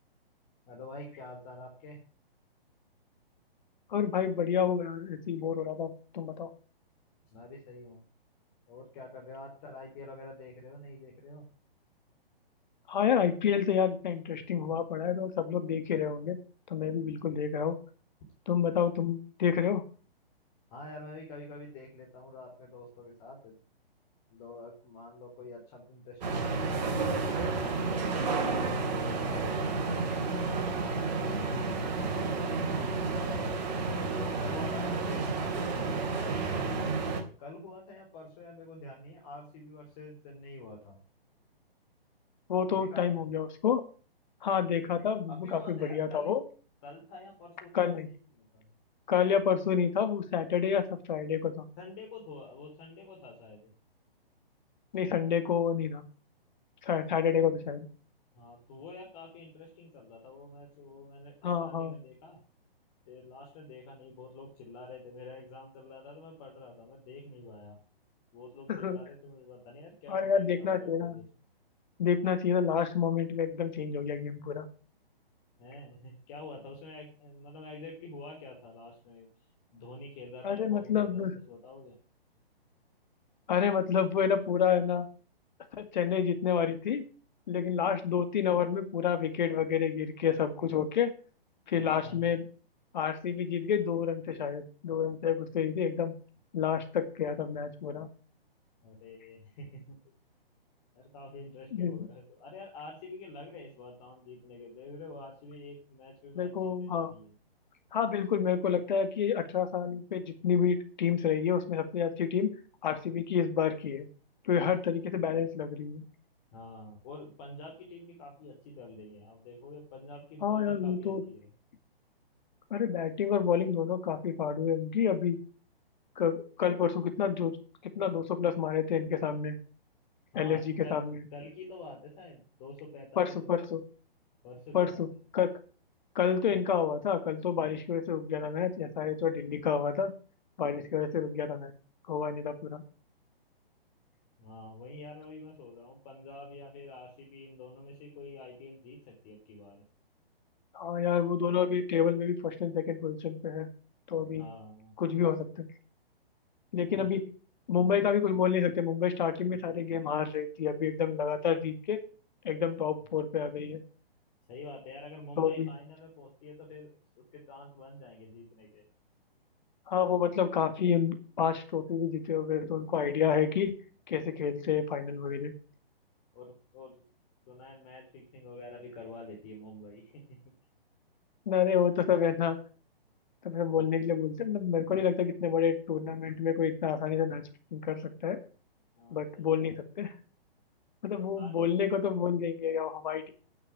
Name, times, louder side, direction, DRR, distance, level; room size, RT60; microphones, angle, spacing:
voice 1, 0.7-2.0 7.3-8.0 8.7-11.4 20.7-23.6 24.3-29.9 30.4-32.8 34.1-36.9 37.4-41.0 42.7-43.3 45.3-46.3 46.8-48.7 51.8-53.7 58.3-62.4 63.1-67.8 68.3-71.3 75.6-79.3 79.7-81.2 81.5-82.0 91.7-92.4 98.8-100.0 100.9-107.3 116.5-121.5 130.3-131.0 131.3-133.4 134.4-135.0 141.1-141.2 144.4-149.8 154.3-155.0 157.0-157.1 164.5-168.8 173.0-173.2 176.3-177.0 177.5-180.4 189.0-189.7 191.3-191.5, left 2 dB, 30° left, 1 dB, 3.8 m, -47 dB
voice 2, 3.9-6.5 12.9-16.4 16.7-17.8 18.5-19.8 42.5-43.8 44.4-46.4 47.7-48.1 49.1-51.7 54.9-56.0 56.8-57.9 61.4-62.0 68.7-69.0 70.1-71.2 72.0-74.7 80.4-81.3 83.5-85.1 85.8-87.0 87.5-91.1 91.7-92.4 92.9-96.2 96.5-98.1 101.7-102.1 106.4-107.1 107.9-112.5 112.8-114.1 114.4-116.0 120.4-121.2 122.7-125.4 126.2-127.6 127.9-129.6 130.4-131.2 133.2-133.8 134.7-135.1 135.3-135.6 136.2-140.1 140.6-141.7 142.1-142.8 150.7-153.7 154.1-154.5 155.0-155.7 156.7-157.2 157.7-162.0 162.4-163.8 165.4-165.7 169.9-173.7 174.1-175.5 181.5-182.6 183.4-187.4 187.7-188.4 189.1-190.1 191.0-193.3, left 8 dB, 50° left, 8 dB, 2.1 m, -29 dB
sound 1, 26.2-37.2, right 3 dB, 45° right, 3.4 m, -31 dB
9.6 x 8.2 x 8.5 m, 0.39 s
figure-of-eight pair, 130°, 30 cm